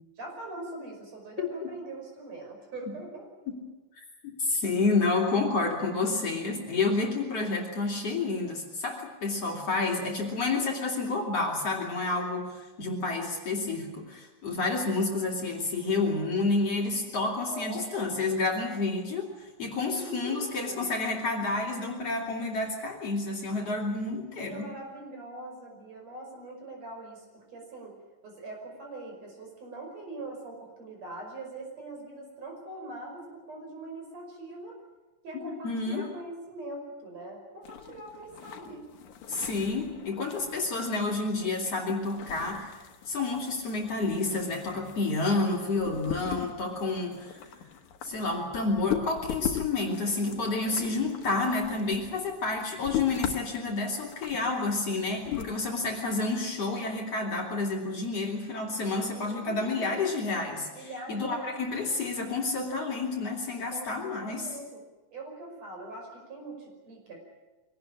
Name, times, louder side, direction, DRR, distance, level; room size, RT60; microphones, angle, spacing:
voice 1, 0.2-3.3 17.5-18.3 20.0-21.0 24.4-28.0 28.2-34.8 35.2-38.9 50.2-51.0 59.2-60.1 60.7-61.6 63.7-64.8 65.1-67.2, right 2 dB, 50° right, 2 dB, 6.7 m, -42 dB
voice 2, 4.2-24.7 35.3-36.1 39.3-47.4 48.0-64.5, left 3 dB, 50° left, 0 dB, 3.6 m, -30 dB
sound 1, 37.6-56.2, left 11 dB, 65° left, 2.7 m, -40 dB
23.5 x 18.0 x 8.8 m, 1.2 s
omnidirectional pair, 3.8 m